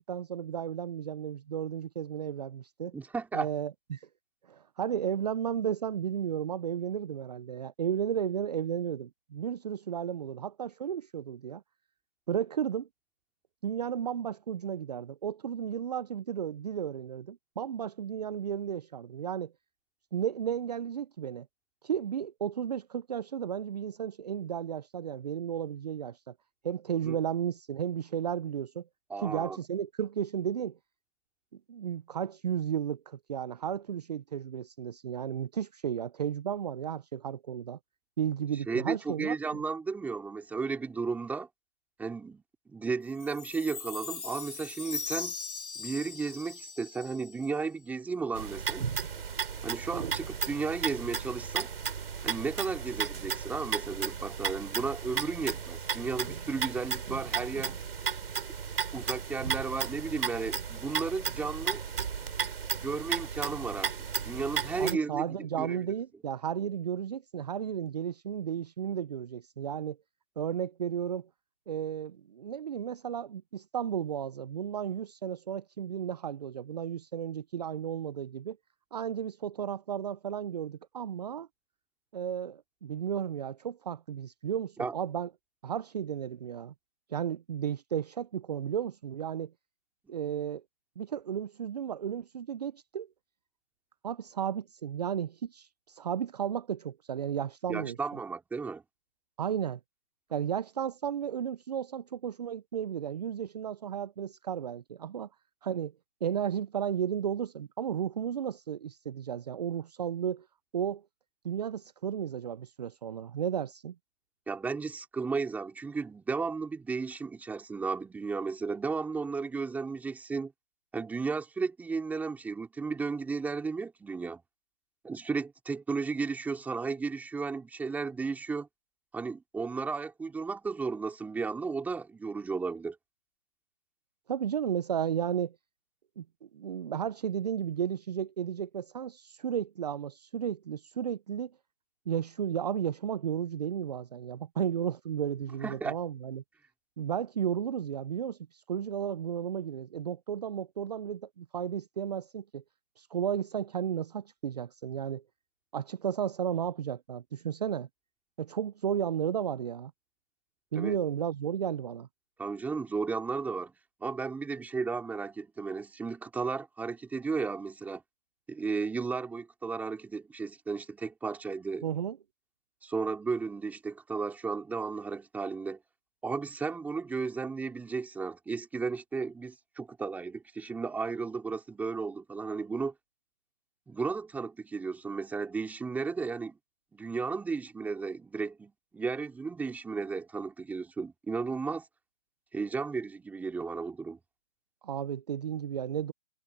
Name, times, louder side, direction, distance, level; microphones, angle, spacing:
voice 1, 0.0-2.9 3.3-4.1 4.5-11.6 12.3-12.9 13.6-19.5 20.1-21.5 21.8-26.2 26.6-28.9 29.2-30.8 31.7-37.8 38.2-39.6 64.8-70.0 70.4-71.3 71.7-78.6 78.9-81.5 82.1-85.3 85.6-86.7 87.1-89.5 90.1-90.6 91.0-93.1 94.0-98.0 99.4-99.8 100.3-105.3 105.6-105.9 106.2-110.5 110.7-111.0 111.4-113.9 134.3-135.6 136.2-141.5 142.1-146.4 147.0-152.6 153.0-155.2 155.7-157.9 158.4-159.9 160.7-162.1 171.8-172.2 194.8-196.1, right 9 dB, 35° right, 0.8 m, -33 dB
voice 2, 2.9-3.5 27.0-27.1 29.1-29.6 38.7-41.5 42.0-45.4 45.7-48.9 49.6-51.7 52.2-57.7 58.9-61.8 62.8-63.9 64.2-65.2 65.6-65.8 84.8-84.9 97.7-98.8 114.5-120.5 120.9-124.4 125.0-128.7 129.1-133.0 145.6-146.0 160.7-161.0 162.4-163.7 164.0-168.0 168.5-171.9 172.8-175.8 176.2-182.9 183.9-186.6 186.9-191.9 192.5-194.2, right 4 dB, 5° right, 3.4 m, -34 dB
Chime, 43.2-47.7, left 5 dB, 80° left, 3.7 m, -40 dB
sound 1, 48.4-65.0, right 7 dB, 55° right, 5.5 m, -34 dB
hypercardioid pair, 155°, 34 cm